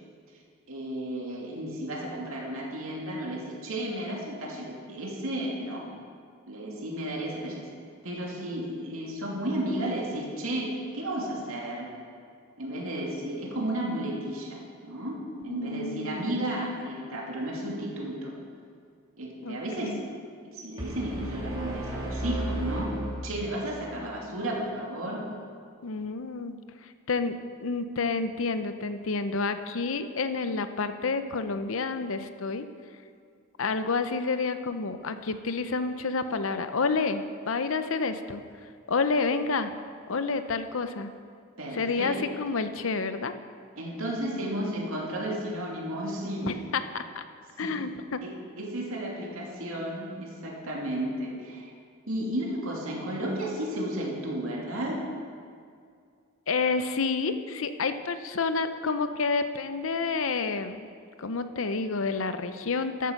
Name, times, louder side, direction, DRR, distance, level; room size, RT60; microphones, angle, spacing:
voice 1, 0.7-5.9 6.5-7.7 8.0-11.9 12.6-18.3 19.2-20.0 20.4-22.9 23.2-25.2 41.6-42.1 43.8-46.5 47.6-47.8 48.2-51.7 52.1-55.0, right 1 dB, 80° right, -2 dB, 2.5 m, -33 dB
voice 2, 15.5-16.3 19.4-20.0 25.8-26.6 27.1-32.6 33.6-38.4 38.9-39.7 40.1-41.1 41.7-43.3 46.4-47.2 47.6-48.2 56.5-60.9 61.2-63.1, left 4 dB, 70° left, 10 dB, 0.7 m, -29 dB
sound 1, 20.8-23.8, right 1 dB, 20° right, 2.3 m, -34 dB
13.0 x 8.5 x 5.9 m, 2.2 s
head